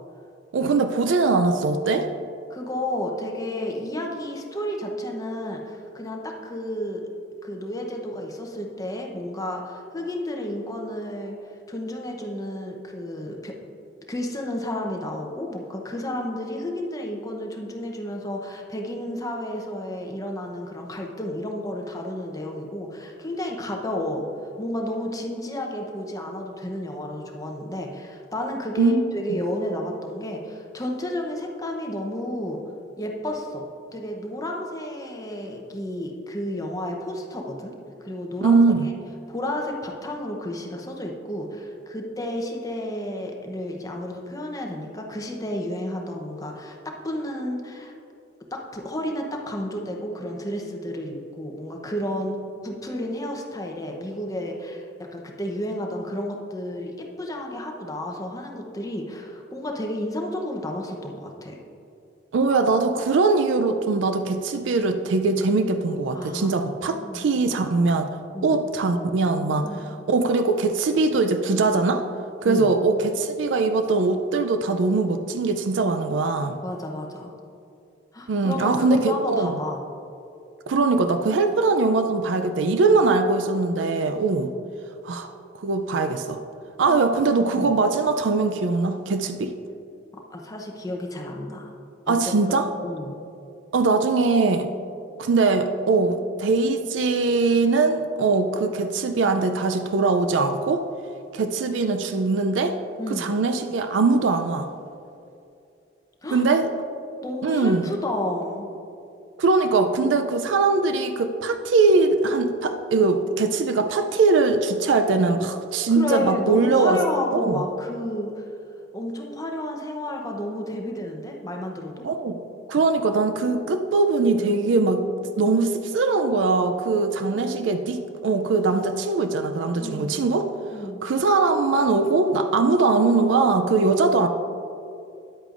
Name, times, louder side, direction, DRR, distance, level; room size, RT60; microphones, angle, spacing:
voice 1, 0.5-2.1 28.8-29.1 38.4-38.9 62.3-68.1 68.4-69.7 70.1-72.0 72.4-76.6 78.3-79.5 80.7-84.5 85.0-85.3 85.6-86.4 86.8-89.5 92.1-92.7 93.7-94.7 95.2-100.8 101.3-102.8 103.2-104.7 106.3-106.7 107.4-107.9 109.4-117.0 117.3-117.6 122.0-122.4 122.7-125.0 125.4-130.5 131.0-134.3, right 3 dB, 90° right, 7 dB, 0.4 m, -21 dB
voice 2, 2.5-7.0 7.4-11.4 11.7-13.5 14.1-24.3 24.6-32.6 33.0-37.7 38.0-38.6 39.3-47.9 48.5-54.8 55.1-61.6 66.1-66.5 66.9-67.2 68.3-68.6 69.6-69.9 72.4-72.7 76.6-77.3 78.1-79.9 86.9-87.0 87.5-87.8 90.3-91.7 92.1-93.2 103.0-103.3 106.2-106.4 107.2-108.7 115.9-118.4 118.9-122.1 127.2-127.5 129.8-130.2 130.7-131.0, left 1 dB, 20° left, 1 dB, 0.8 m, -31 dB
10.0 x 8.2 x 2.5 m, 2.6 s
head